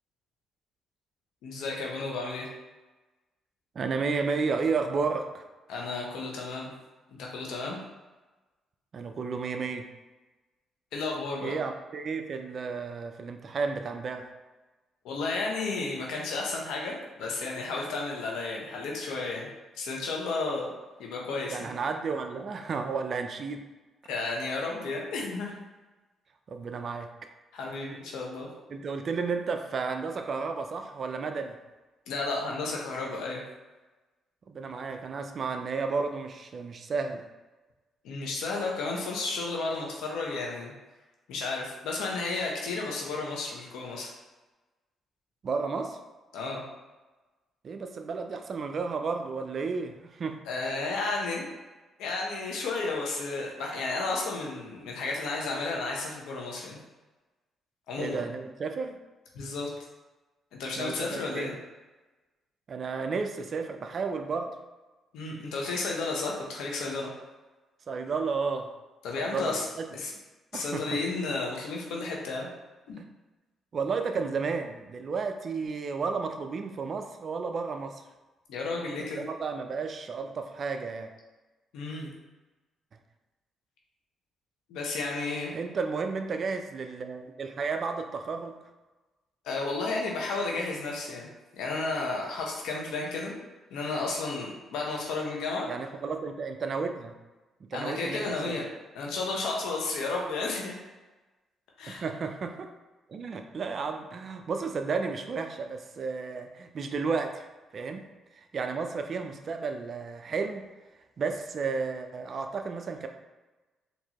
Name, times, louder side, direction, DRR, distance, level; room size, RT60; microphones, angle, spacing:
voice 1, 1.4-2.5 5.7-6.7 7.1-7.8 10.9-11.5 15.0-19.5 19.7-20.7 21.0-21.7 24.1-25.5 27.5-28.5 32.1-33.4 38.0-40.7 41.3-44.1 46.3-46.6 50.5-51.4 52.0-56.8 57.9-58.2 59.3-59.7 60.5-61.5 65.1-67.1 69.0-69.7 69.9-70.1 70.5-72.5 72.9-73.0 78.5-79.2 81.7-82.1 84.7-85.5 89.4-91.3 91.5-93.3 93.7-95.7 97.7-98.7 98.9-100.8 101.8-102.0, left 3 dB, 85° left, -1 dB, 0.9 m, -32 dB
voice 2, 3.8-5.4 8.9-9.8 11.4-14.3 21.5-23.6 24.0-24.1 26.5-27.1 28.7-31.6 34.5-37.2 45.4-46.0 47.6-50.4 58.0-59.0 60.8-61.5 62.7-64.6 67.9-68.7 69.1-69.9 70.5-71.0 73.0-73.1 73.7-78.0 79.2-81.1 85.5-88.6 95.7-97.1 97.6-98.6 101.9-102.7 103.1-107.5 107.7-108.0 108.4-110.7 111.2-113.1, right 4 dB, 50° right, 6 dB, 0.4 m, -32 dB
4.4 x 2.7 x 2.9 m, 1.2 s
cardioid pair, 90°, 0 cm